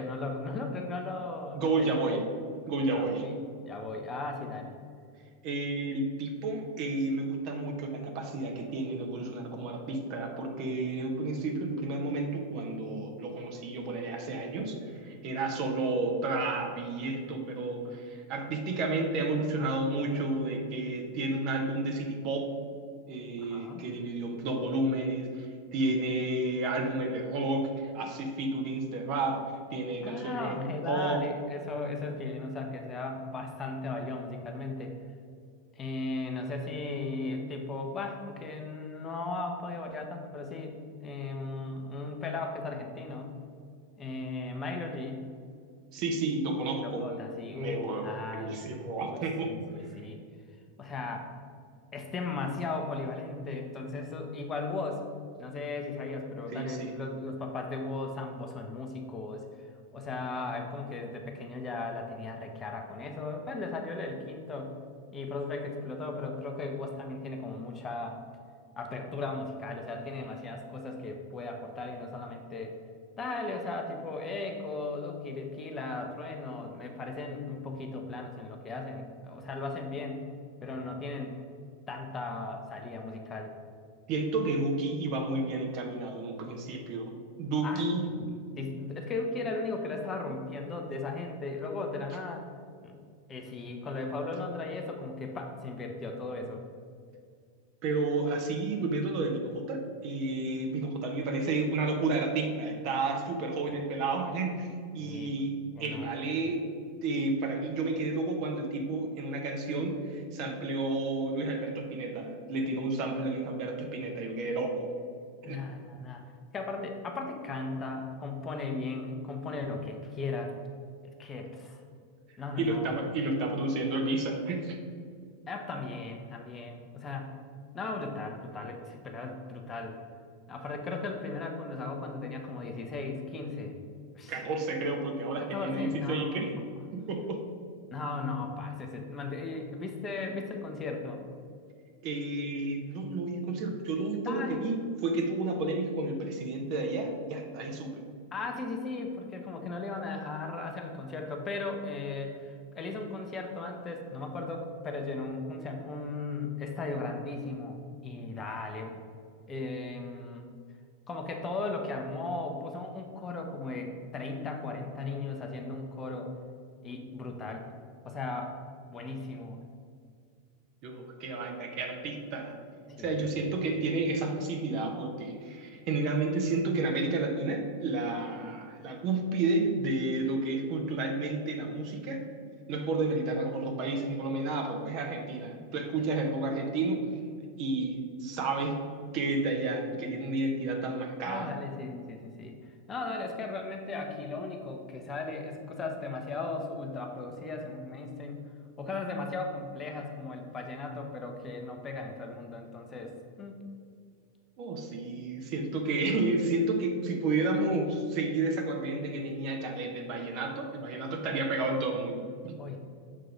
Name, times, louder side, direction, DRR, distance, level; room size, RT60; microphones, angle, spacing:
voice 1, 0.0-2.2 2.9-3.3 3.6-4.7 23.4-23.9 30.0-34.9 35.7-43.3 44.0-45.2 46.7-48.7 49.0-50.2 50.8-51.3 51.9-55.1 55.4-59.5 59.9-64.7 65.1-68.2 68.8-72.7 73.2-80.2 80.6-81.3 81.9-83.5 87.6-87.8 88.2-92.5 92.8-92.9 93.3-96.6 105.0-105.3 105.8-106.1 115.4-116.2 116.5-120.5 121.2-121.8 122.4-122.9 125.5-127.3 127.7-130.0 130.5-133.8 134.1-134.4 135.4-136.4 137.9-141.2 144.3-144.6 148.3-159.0 159.5-160.5 161.1-166.3 166.8-167.7 168.0-168.6 168.9-169.6 173.0-173.3 191.2-192.6 192.9-198.4 198.8-203.6 212.6-212.8, left 3 dB, 20° left, 3 dB, 0.8 m, -37 dB
voice 2, 1.5-2.2 2.7-3.3 5.4-22.5 23.1-29.4 29.7-31.2 45.9-47.2 47.5-49.5 56.5-56.9 84.1-87.1 87.4-88.1 97.8-106.7 107.0-114.9 115.4-115.6 122.6-124.8 134.3-136.5 136.9-137.5 142.0-148.0 170.8-172.6 173.0-182.2 182.7-187.2 187.6-188.8 189.1-191.5 204.6-212.6, right 2 dB, 40° right, 3 dB, 0.9 m, -31 dB
6.5 x 3.9 x 5.1 m, 2.2 s
figure-of-eight pair, 90°, 0 cm